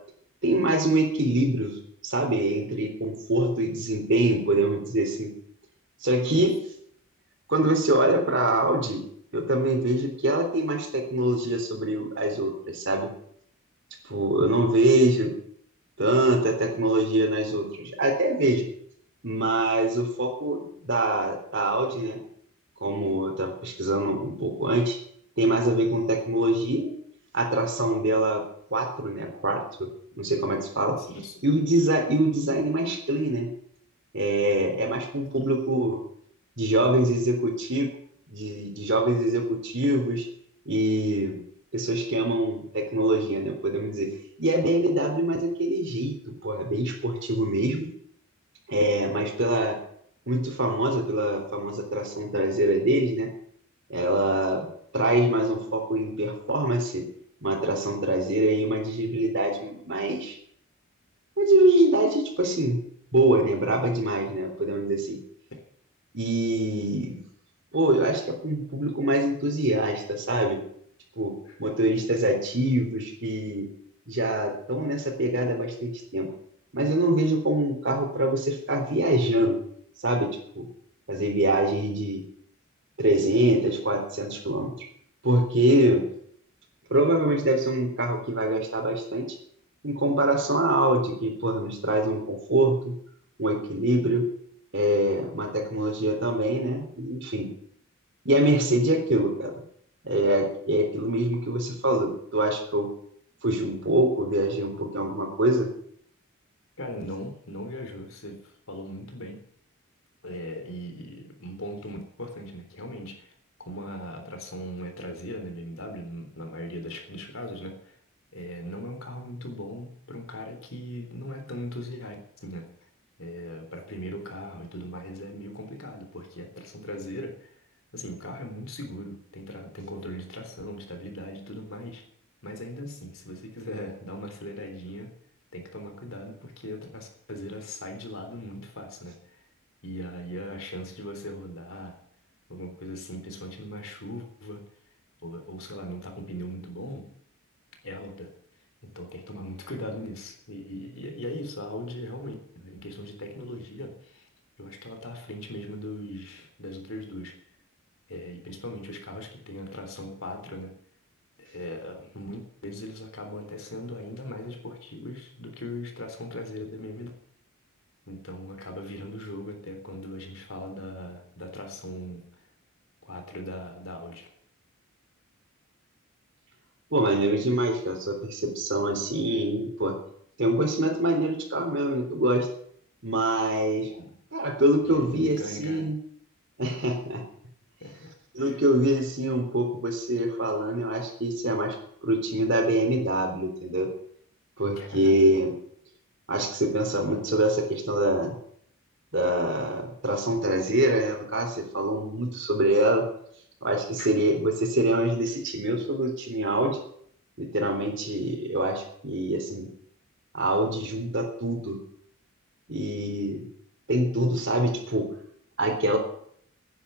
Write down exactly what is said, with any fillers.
Tem mais um equilíbrio, sabe, entre conforto e desempenho, podemos dizer assim. Só que, quando você olha para a Audi, eu também vejo que ela tem mais tecnologia sobre as outras, sabe? Tipo, eu não vejo tanta tecnologia nas outras. Até vejo, mas o foco da, da Audi, né, como eu estava pesquisando um pouco antes, tem mais a ver com tecnologia, a tração dela quatro, né, quatro, não sei como é que se fala, e o design, e o design mais clean, né? É, é mais para um público de jovens executivos, de, de jovens executivos e pessoas que amam tecnologia, né, podemos dizer. E a B M W, mas aquele jeito, pô, é bem esportivo mesmo, é, mas pela, muito famosa, pela famosa tração traseira deles, né, ela traz mais um foco em performance, uma tração traseira e uma dirigibilidade mais, uma dirigibilidade, tipo assim, boa, né, braba demais, né, podemos dizer assim. E, pô, eu acho que é para um público mais entusiasta, sabe? Tipo, motoristas ativos que já estão nessa pegada há bastante tempo. Mas eu não vejo como um carro para você ficar viajando, sabe? Tipo, fazer viagem de trezentos, quatrocentos quilômetros. Porque provavelmente deve ser um carro que vai gastar bastante em comparação à Audi, que, pô, nos traz um conforto, um equilíbrio, é, uma tecnologia também, né? Enfim. E a Mercedes é aquilo, cara. É, é aquilo mesmo que você falou. Tu acha que eu fugi um pouco, viajei um pouco em alguma coisa? Cara, não, não viajou, você falou muito bem. É, e um ponto muito importante, né? Que realmente, como a tração não é traseira da B M W, na maioria das, dos casos, né? É, não é um carro muito bom para um cara que não é tão entusiasta, né? É, para primeiro carro e tudo mais é meio complicado, porque a tração traseira, assim, o carro é muito seguro, tem, tem controle de tração, de estabilidade e tudo mais, mas ainda assim, se você quiser dar uma aceleradinha, tem que tomar cuidado, porque a tração traseira sai de lado muito fácil, né? E aí a chance de você rodar, alguma coisa assim, principalmente numa chuva, ou, ou sei lá, não tá com um pneu muito bom, é alta. Então tem que tomar muito cuidado nisso. E, e, e é isso, a Audi realmente, em questão de tecnologia, eu acho que ela tá à frente mesmo dos, das outras duas. É, e principalmente os carros que têm a tração quatro, né? É, muitas vezes eles acabam até sendo ainda mais esportivos do que os tração traseira da B M W. Então acaba virando o jogo até quando a gente fala da, da tração quatro da, da Audi. Pô, maneiro demais, cara, sua percepção assim, pô, tem um conhecimento maneiro de carro mesmo, né, que eu gosto, mas, cara, pelo que eu vi assim, pelo que eu vi assim, um pouco você falando, eu acho que isso é mais pro time da B M W, entendeu? Porque acho que você pensa muito sobre essa questão da, da tração traseira, né? No caso, você falou muito sobre ela. Eu acho que seria, você seria mais desse time. Eu sou do time Audi. Literalmente, eu acho que assim, a Audi junta tudo. E tem tudo, sabe? Tipo, aquela,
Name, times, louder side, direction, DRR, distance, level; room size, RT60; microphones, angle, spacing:
voice 1, 0.4-5.3 6.0-6.5 7.5-9.0 9.3-13.1 14.0-15.3 16.0-18.7 19.2-22.2 22.8-25.0 25.4-26.9 27.3-28.5 28.7-29.9 30.2-31.0 31.4-33.5 34.1-36.0 36.6-37.9 38.3-40.3 40.7-41.4 41.7-44.1 44.4-47.9 48.7-49.8 50.3-53.3 53.9-54.7 54.9-57.0 57.4-60.4 61.4-62.8 63.1-65.2 66.1-67.2 67.7-70.6 71.2-73.7 74.1-76.3 76.7-79.6 80.0-80.7 81.1-82.2 83.0-84.9 85.2-86.0 86.9-89.4 89.8-93.0 93.4-94.3 94.7-97.5 98.3-99.5 100.0-102.9 103.4-105.7 176.9-180.0 180.4-182.5 183.0-183.9 184.3-186.0 186.6-187.2 188.3-191.8 192.0-193.9 194.6-195.5 196.3-198.4 199.1-203.1 203.6-206.8 207.4-209.7 210.3-211.8 212.7-213.5 213.9-215.1 215.6-216.0, right 1 dB, 60° right, 4 dB, 3.6 m, -24 dB
voice 2, 31.0-31.3 35.3-35.5 71.5-71.6 106.8-109.4 110.2-113.3 113.6-118.0 118.3-122.2 122.4-122.7 123.2-127.5 127.9-132.0 132.4-135.1 135.5-139.4 139.8-142.0 142.5-144.6 145.2-147.1 147.8-148.3 148.8-154.3 154.6-157.4 158.1-160.8 161.4-167.1 168.1-172.2 173.0-174.3 183.8-184.1 184.9-185.9 187.8-188.1 188.4-188.6 194.8-195.2 204.0-204.1, left 1 dB, 75° left, 5 dB, 3.7 m, -39 dB
10.5 x 10.5 x 9.5 m, 0.64 s
head